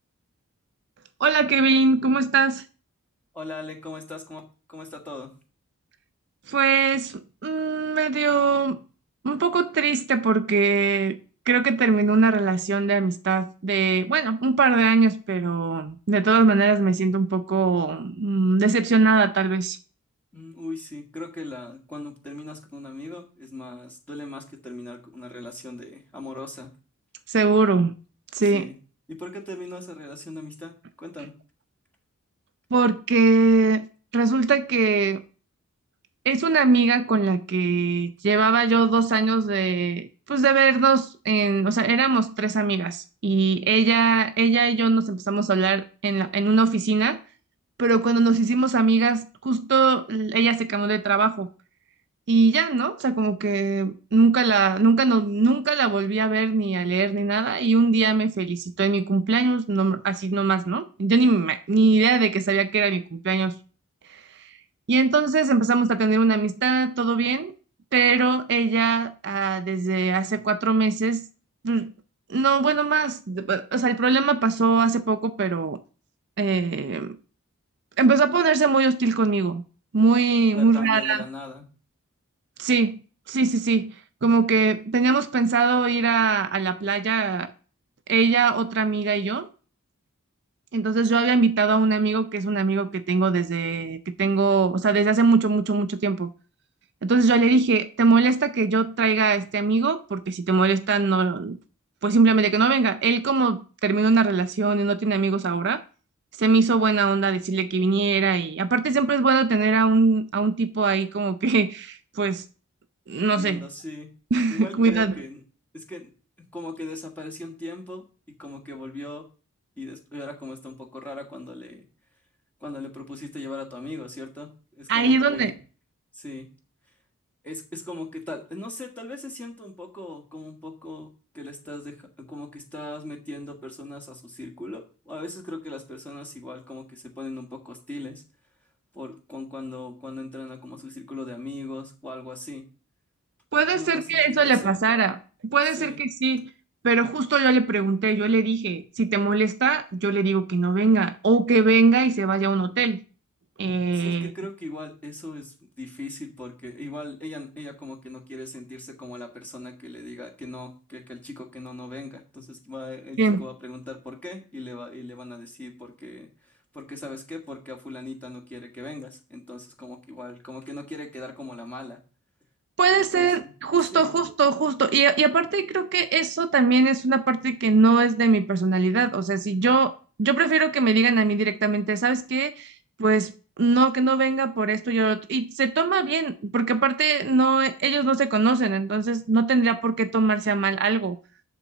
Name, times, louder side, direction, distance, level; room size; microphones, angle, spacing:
voice 1, 1.2-2.6 6.5-8.8 9.2-11.2 11.5-19.8 27.3-28.0 28.3-28.6 32.7-33.9 34.1-35.2 36.3-47.2 47.8-51.5 52.3-63.6 64.1-64.5 64.9-67.5 67.9-71.3 71.6-71.9 72.3-75.8 76.4-77.2 78.0-79.6 79.9-81.2 82.6-83.0 83.3-83.9 84.2-87.5 88.1-89.5 90.7-96.3 97.0-101.6 102.0-105.8 106.4-112.5 113.1-113.6 114.3-115.1 124.9-125.5 143.5-146.5 146.8-153.0 153.6-154.3 163.2-163.4 172.8-179.9 180.2-182.7 183.0-183.3 183.6-191.2, right 4 dB, 50° right, 0.4 m, -21 dB
voice 2, 3.3-4.4 4.7-5.3 20.3-26.7 28.5-28.8 29.1-31.3 80.5-81.7 113.3-114.1 114.5-115.4 115.7-116.1 116.5-119.2 119.8-121.8 122.6-125.6 126.1-126.5 127.4-131.1 131.3-138.2 138.9-142.7 143.7-144.8 145.8-146.0 153.9-172.0 173.1-173.5 173.9-174.2, left 2 dB, 5° left, 1.6 m, -38 dB
11.0 x 3.8 x 7.1 m
head